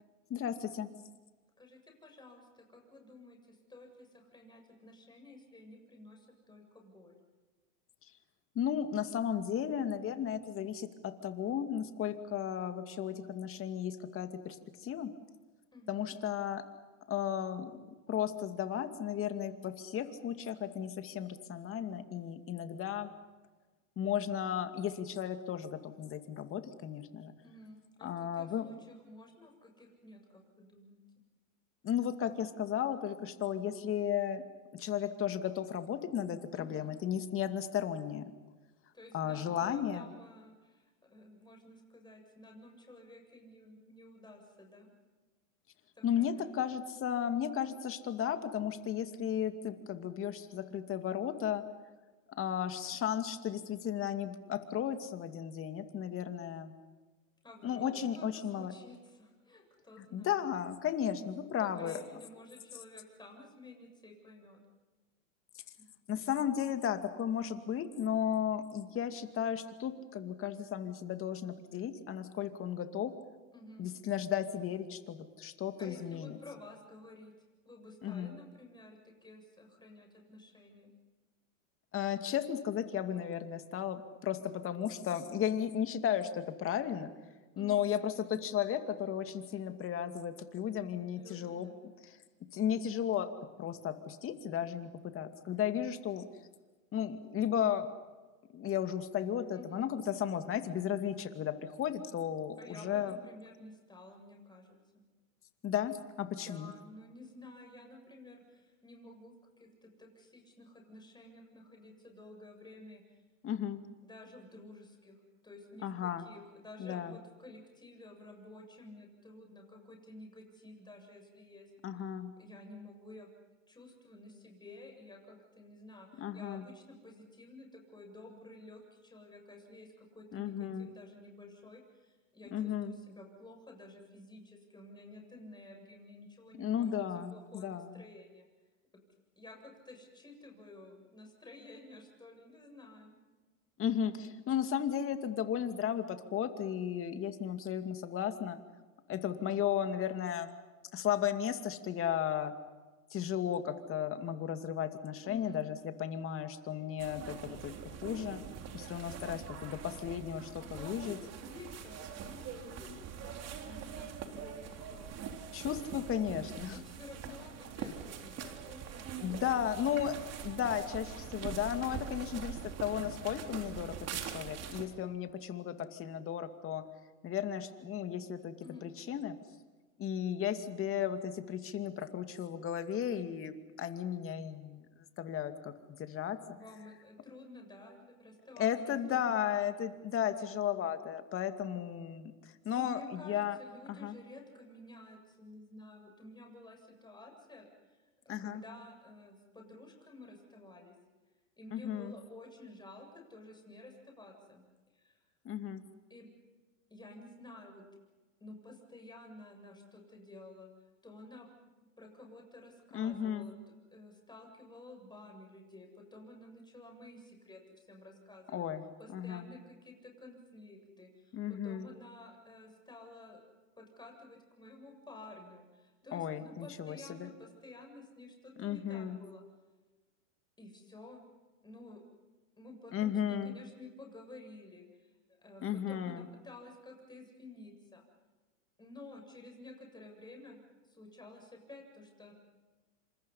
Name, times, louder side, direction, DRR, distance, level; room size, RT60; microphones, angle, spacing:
voice 1, 0.3-0.9 8.6-14.6 14.8-15.1 15.9-16.6 17.1-23.1 24.0-27.3 28.0-28.7 31.8-34.4 34.7-38.3 39.1-40.1 46.0-51.6 52.4-56.7 57.6-58.7 60.0-62.0 66.1-73.1 73.8-76.4 78.0-78.3 81.9-87.1 87.6-91.7 92.1-92.2 92.5-93.3 93.6-96.3 96.9-97.9 98.5-103.2 105.6-106.7 113.4-113.8 115.8-116.3 116.8-117.2 121.8-122.3 126.2-126.7 130.3-130.9 132.5-132.9 136.6-138.0 143.8-148.6 149.1-150.5 150.9-152.5 153.1-158.4 158.7-161.2 162.6-163.0 165.5-166.8 169.2-170.1 170.4-176.8 177.2-178.6 178.8-179.4 180.0-184.8 185.2-186.4 188.6-192.3 192.6-193.6 193.9-194.2 198.3-198.6 201.7-202.1 205.4-205.8 212.9-213.5 218.5-218.9 219.1-219.5 221.3-221.9 226.1-227.3 228.6-229.2 232.9-233.6 235.6-236.3, left 9 dB, 35° left, 8 dB, 2.4 m, -34 dB
voice 2, 1.6-7.2 15.7-16.1 27.4-31.0 36.5-36.9 38.9-44.9 46.0-46.5 57.4-60.5 61.6-64.6 65.8-65.9 73.5-73.9 75.8-77.3 77.6-80.9 87.5-87.8 91.2-91.8 99.5-99.9 102.6-105.0 106.3-113.2 114.0-121.7 122.4-123.3 123.7-136.9 137.3-138.5 139.4-143.2 155.2-155.7 160.6-165.1 166.7-169.9 178.6-178.9 186.6-189.5 192.7-200.9 201.6-204.6 204.9-205.2 206.1-206.3 206.9-207.8 208.4-210.7 211.0-211.5 212.0-213.5 213.9-218.6 219.0-223.4 223.8-229.4 230.6-231.3 231.6-232.0 232.6-238.0 238.8-240.6 240.8-242.3, left 2 dB, 10° left, 2 dB, 7.5 m, -53 dB
sound 1, 157.0-174.8, right 8 dB, 40° right, 3.7 m, -44 dB
28.5 x 27.0 x 5.6 m, 1.3 s
hypercardioid pair, 110°, 40 cm